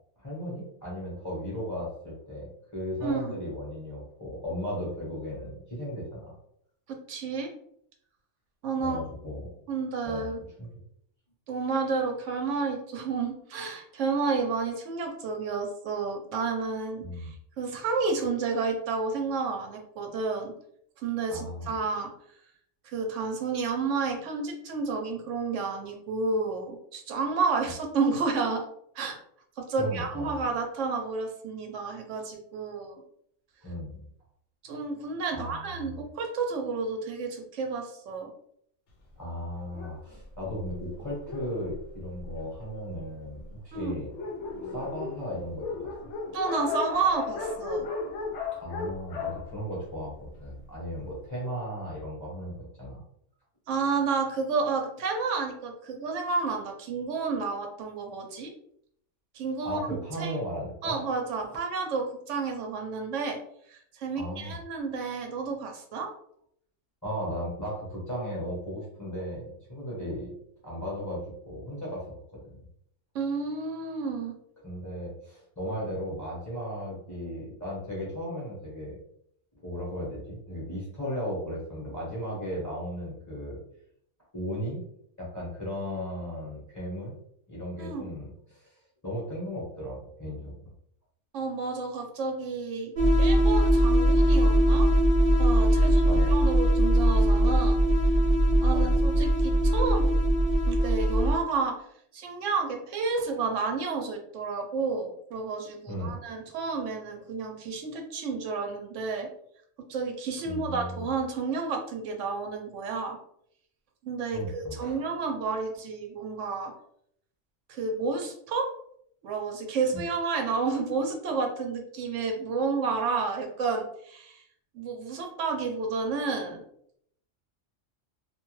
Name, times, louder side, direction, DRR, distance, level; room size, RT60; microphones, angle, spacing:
voice 1, 0.2-6.3 8.8-9.5 10.0-10.3 10.6-10.7 17.0-17.3 21.3-21.7 29.8-30.4 33.6-34.0 35.3-36.0 39.2-44.1 44.6-45.9 48.6-53.0 59.6-61.0 64.2-64.6 67.0-70.3 70.6-72.6 74.6-79.0 79.6-83.6 84.3-84.8 85.2-87.2 87.5-88.7 89.0-90.5 96.0-96.4 98.7-99.0 105.9-106.1 110.4-111.1 114.3-115.0 119.9-120.0, equal, 15° left, -6 dB, 0.9 m, -36 dB
voice 2, 3.0-3.4 6.9-7.5 8.6-9.0 9.7-10.4 11.5-20.5 21.0-22.1 22.8-28.6 28.9-29.2 29.6-33.0 34.6-38.3 43.7-44.0 46.3-47.9 53.7-58.5 59.3-60.3 60.8-63.4 63.7-66.1 73.1-74.3 87.8-88.1 91.3-92.9 93.2-94.9 95.3-97.8 98.6-100.1 100.7-101.9 102.1-109.3 109.9-113.2 114.0-116.7 117.7-118.7 119.2-124.4 124.7-126.6, right 4 dB, 85° right, 3 dB, 0.9 m, -31 dB
Dog, 39.7-42.7 43.4-43.5 43.8-43.9 44.1-50.5, left 4 dB, 75° left, 0.9 m, -35 dB
sound 1, 93.0-101.4, right 1 dB, 60° right, 0.7 m, -21 dB
2.5 x 2.2 x 3.0 m, 0.68 s
omnidirectional pair, 1.2 m